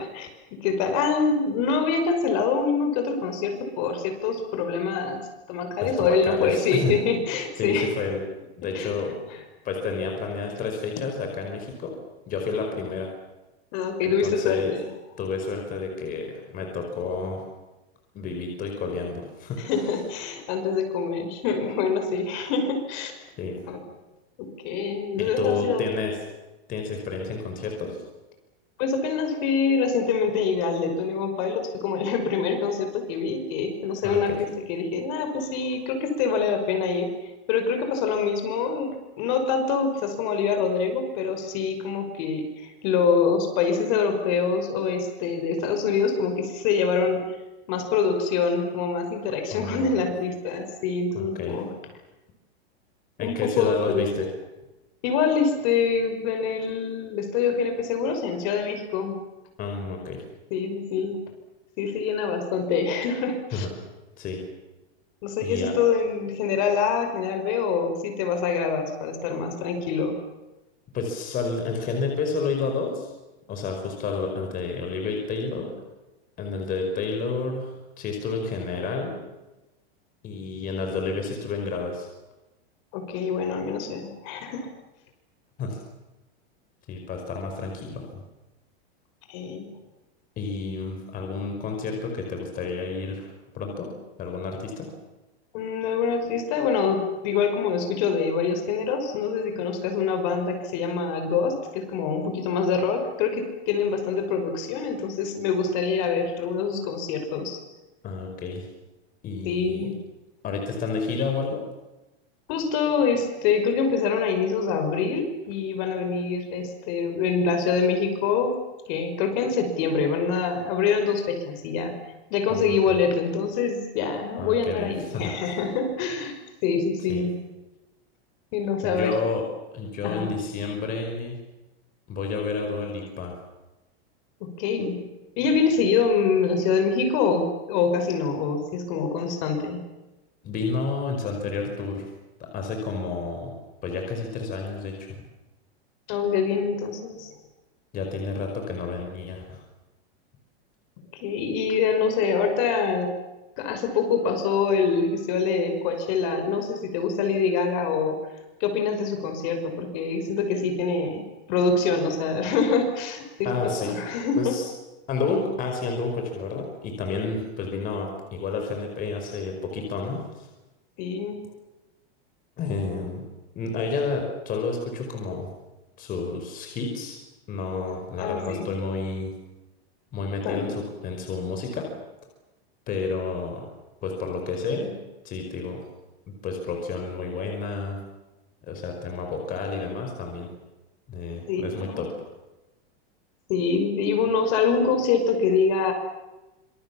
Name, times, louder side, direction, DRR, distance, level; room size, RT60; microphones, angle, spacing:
voice 1, 0.0-5.2 5.5-7.9 8.7-8.9 13.7-14.6 19.6-23.1 23.7-23.8 24.4-25.9 28.8-37.1 37.5-47.2 47.7-51.7 53.2-54.1 55.0-59.2 60.5-61.2 61.8-63.7 65.2-70.2 82.9-84.7 89.3-89.7 95.5-107.6 109.4-110.0 112.5-118.6 118.9-122.0 122.3-127.4 128.5-129.2 130.0-130.3 134.4-135.0 135.4-139.8 146.1-147.3 151.1-153.1 153.6-158.2 158.6-164.6 171.0-171.4 178.2-178.7 180.4-180.8 191.5-192.1 193.5-195.9, left 5 dB, 45° left, 6 dB, 5.9 m, -25 dB
voice 2, 5.8-6.9 7.6-8.2 8.6-9.1 9.6-12.0 12.3-13.1 14.0-14.8 15.2-17.4 18.1-19.6 23.4-23.6 25.2-26.2 26.7-28.0 34.0-34.4 49.5-50.0 51.1-51.6 53.2-54.3 59.6-60.2 63.5-63.7 64.2-64.4 65.4-65.7 70.9-73.1 73.5-75.7 76.4-79.2 80.2-82.1 85.6-85.8 86.9-88.2 90.4-93.9 94.2-94.9 108.0-108.6 109.2-109.9 110.4-111.6 122.5-122.9 124.4-125.5 127.1-127.3 128.8-129.4 129.7-131.4 132.1-133.3 140.4-142.1 142.5-143.5 143.8-145.2 147.9-149.6 163.4-164.0 164.3-164.7 165.1-170.5 172.6-173.2 173.5-175.5 176.0-177.2 177.5-179.3 180.1-181.9 182.9-183.7 184.0-185.0 185.2-185.8 186.3-188.0 188.6-190.5 191.1-192.1, left 4 dB, 25° left, 3 dB, 5.1 m, -30 dB
27.0 x 26.5 x 7.3 m, 1.0 s
supercardioid pair, 160°, 32 cm